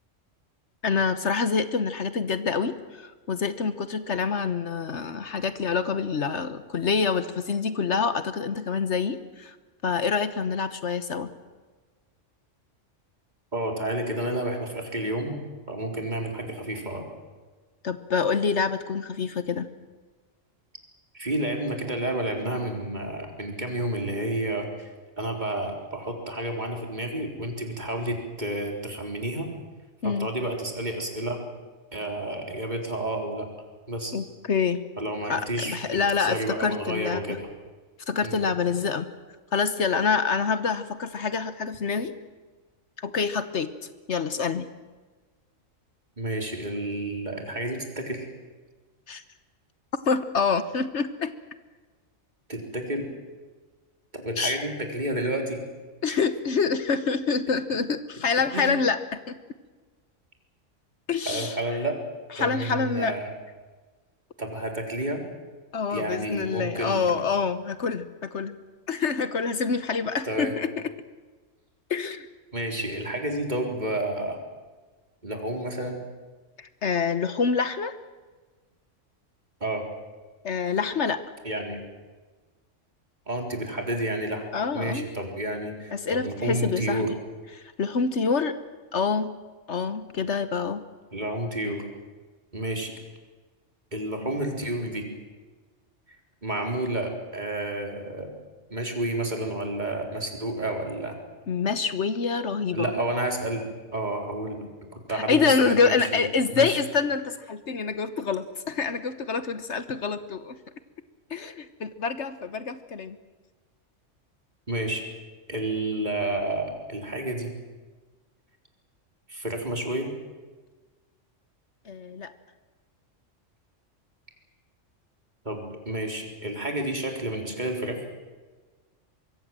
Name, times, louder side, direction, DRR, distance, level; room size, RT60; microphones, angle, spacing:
voice 1, 0.8-9.5 9.8-11.3 17.8-19.7 30.0-30.3 34.1-34.8 35.3-37.2 38.1-39.1 39.5-42.1 43.0-43.7 44.1-44.7 49.1-49.2 50.0-51.3 54.4-54.6 56.0-59.4 61.1-61.6 62.4-63.2 65.7-68.6 68.9-70.7 71.9-72.3 76.6-77.9 80.4-81.2 84.5-85.1 85.9-87.1 87.5-88.6 88.9-89.3 89.7-90.8 101.5-102.9 105.1-110.6 111.3-113.2 121.9-122.3, left 5 dB, 65° left, 12 dB, 1.4 m, -26 dB
voice 2, 13.5-15.4 15.7-17.0 21.1-24.9 25.2-29.5 30.0-31.4 31.9-33.5 33.9-34.1 35.0-35.8 36.2-37.5 38.2-38.4 46.2-48.3 52.5-53.1 54.1-55.6 56.1-56.2 58.5-58.7 61.3-62.0 62.4-63.3 64.4-65.2 65.9-67.2 70.2-70.5 72.5-74.4 75.2-76.0 79.6-79.8 81.4-81.8 83.3-84.5 84.7-87.1 91.1-91.8 92.5-92.9 93.9-95.1 96.4-98.3 98.7-101.2 102.7-103.6 103.9-104.7 105.1-106.8 114.7-115.0 115.5-117.5 119.3-120.1 125.4-128.0, right 1 dB, 35° right, 2 dB, 4.1 m, -30 dB
25.0 x 23.0 x 7.7 m, 1.3 s
omnidirectional pair, 1.3 m